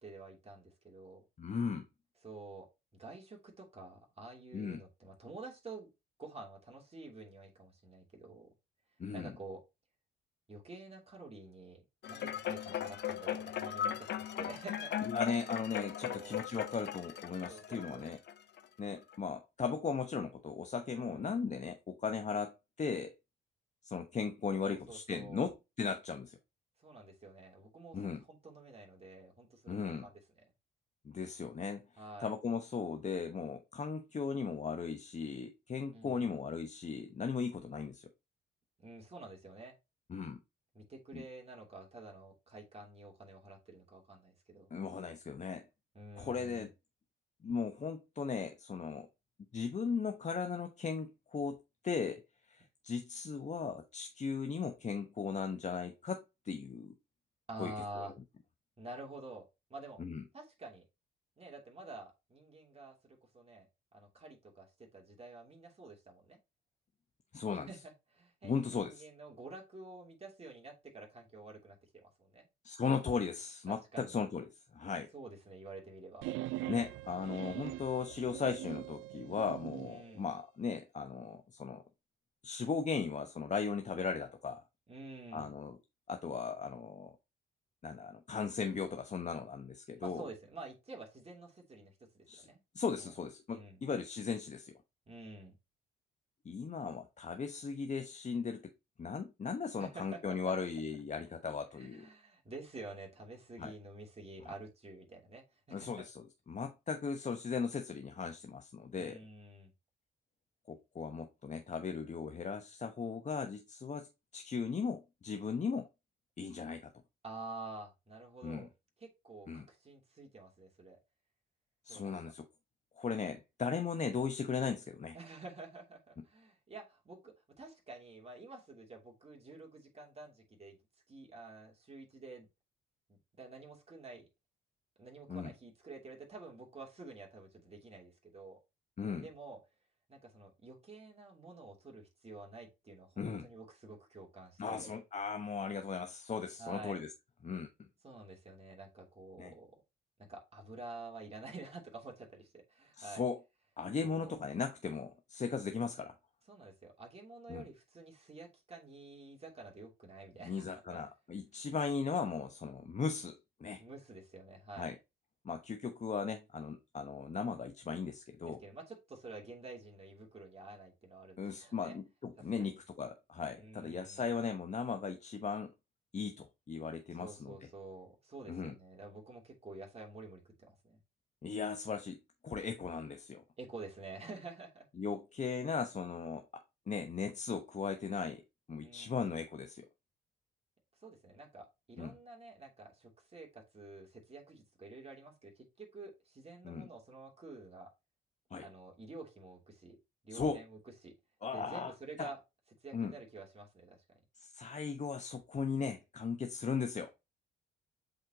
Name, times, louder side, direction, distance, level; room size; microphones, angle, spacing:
voice 1, 0.0-1.2 2.2-5.9 6.2-8.5 9.1-9.6 10.5-15.1 16.0-16.4 17.5-18.1 20.9-21.4 24.7-25.5 26.8-30.2 32.0-32.3 35.9-36.3 38.8-39.8 40.7-44.7 45.9-46.7 57.5-58.1 58.8-60.0 60.3-60.8 61.4-66.4 67.6-72.5 73.7-74.2 75.1-76.3 79.8-80.3 84.9-85.5 90.0-92.6 93.0-93.1 93.5-93.8 95.1-95.6 99.8-100.5 101.8-106.1 108.9-109.7 117.2-118.7 119.0-121.0 121.9-122.3 125.1-130.8 131.1-132.5 133.1-134.3 135.0-138.6 139.2-139.6 140.1-145.0 146.6-147.0 148.0-149.8 150.2-153.2 154.0-154.4 156.5-161.0 163.8-164.9 168.4-172.0 172.5-172.8 173.6-174.3 177.2-181.0 183.6-184.9 188.8-189.4 191.0-197.9 198.6-200.0 200.2-201.1 201.5-202.4 202.8-204.2, right 2 dB, 30° right, 2.8 m, -50 dB
voice 2, 1.4-1.8 4.5-4.8 9.0-9.3 15.0-18.2 18.8-23.1 23.8-26.4 27.9-28.2 29.7-30.0 31.0-38.1 40.1-40.4 41.1-41.2 44.7-45.6 46.2-46.7 47.4-49.1 49.5-51.6 51.8-52.2 52.5-56.9 57.6-57.7 58.0-58.1 60.0-60.2 67.3-67.7 68.4-69.0 72.6-74.4 74.7-75.1 76.7-81.8 82.4-84.6 85.3-85.8 86.1-87.1 87.8-90.2 92.3-92.5 92.7-94.7 96.4-98.7 99.0-102.1 103.6-103.7 105.7-109.2 110.7-114.1 114.3-115.9 116.4-116.9 118.4-118.7 119.5-119.6 121.8-122.5 123.0-125.2 135.3-135.5 139.0-139.3 143.2-143.4 144.6-147.1 147.4-147.9 149.4-149.5 153.0-153.4 153.8-156.1 157.5-157.6 160.4-163.8 164.8-164.9 165.4-168.6 171.4-175.7 176.1-177.6 178.5-178.7 181.4-182.2 182.4-183.4 185.0-186.4 186.9-188.4 188.7-189.8 192.0-192.1 196.6-196.9 198.5-198.7 200.3-200.6 201.4-201.9 202.2-202.3 202.9-203.1 204.4-207.1, left 5 dB, 35° left, 1.0 m, -37 dB
sound 1, 12.0-18.6 19.1-19.2, left 10 dB, 60° left, 0.7 m, -38 dB
sound 2, 76.2-80.0, right 16 dB, 85° right, 0.4 m, -42 dB
7.9 x 4.4 x 2.9 m
cardioid pair, 90°, 20 cm